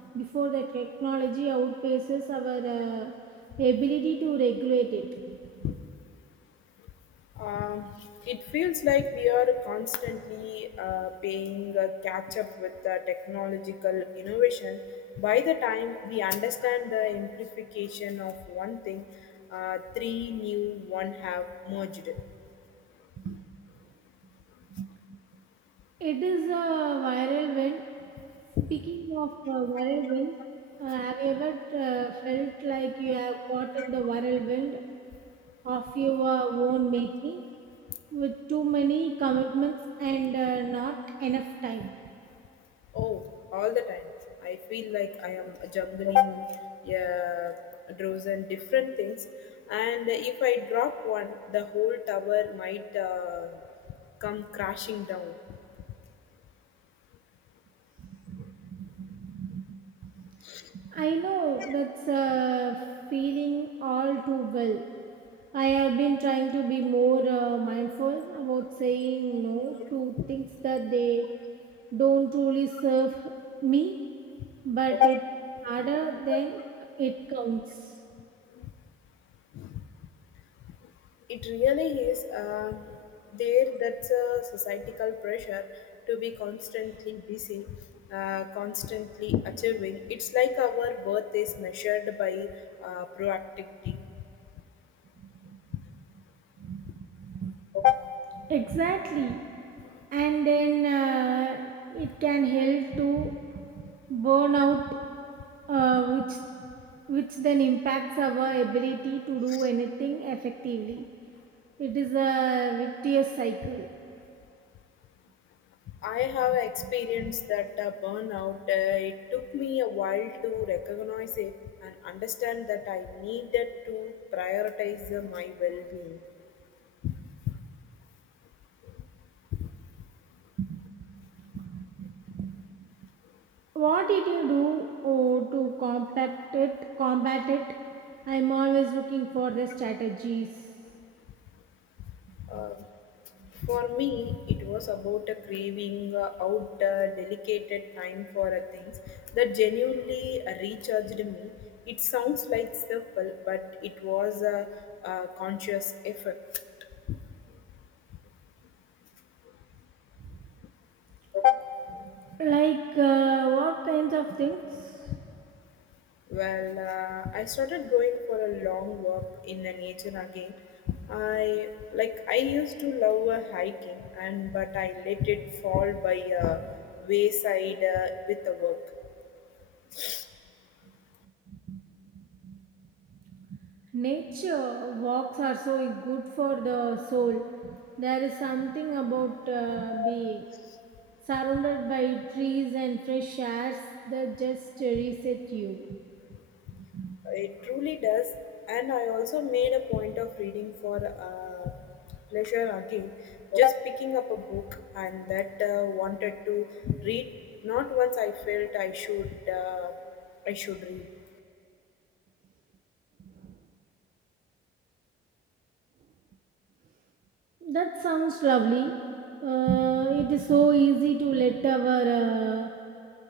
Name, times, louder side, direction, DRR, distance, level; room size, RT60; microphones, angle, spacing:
voice 1, 0.1-3.1 3.6-5.4 23.2-23.4 24.7-24.9 26.0-27.8 28.7-30.3 30.8-34.8 35.6-37.4 38.1-41.9 58.3-59.8 60.9-62.8 63.1-64.8 65.5-71.3 71.9-73.3 73.6-73.9 74.6-75.2 75.6-76.6 77.0-78.0 95.4-95.5 96.6-97.6 98.5-99.4 100.1-103.4 103.8-104.9 105.7-106.4 107.1-111.1 111.8-113.9 130.6-130.8 131.4-132.9 133.7-137.6 138.3-140.5 142.5-142.7 162.0-162.1 162.4-165.1 181.7-181.8 182.1-182.6 183.5-183.6 183.9-190.4 191.3-193.8 194.1-196.0 196.9-197.2 217.6-218.9 219.4-222.7, right 7 dB, 45° right, 6 dB, 0.5 m, -27 dB
voice 2, 7.4-8.0 8.2-14.8 15.2-19.0 19.5-22.2 23.2-23.4 28.6-28.7 33.8-33.9 42.9-43.3 43.5-44.0 44.4-46.4 46.8-47.5 47.9-49.2 49.7-53.6 54.2-55.3 60.4-60.6 61.6-61.7 74.9-75.1 76.3-76.4 78.6-78.7 79.5-79.8 81.3-83.0 83.3-85.7 86.1-87.7 88.1-92.5 92.8-94.0 97.7-98.0 109.5-109.6 116.0-121.5 121.8-126.2 129.6-129.7 142.5-142.8 143.6-151.5 151.9-154.7 155.0-156.4 161.3-161.6 165.1-165.2 166.3-170.5 170.9-176.6 177.0-178.8 179.9-180.3 189.9-190.1 197.2-198.3 198.7-201.7 202.3-203.1 203.5-207.2 207.6-209.9 210.5-211.1, left 11 dB, 75° left, 11 dB, 0.6 m, -29 dB
20.0 x 8.1 x 3.9 m, 2.6 s
cardioid pair, 90°, 20 cm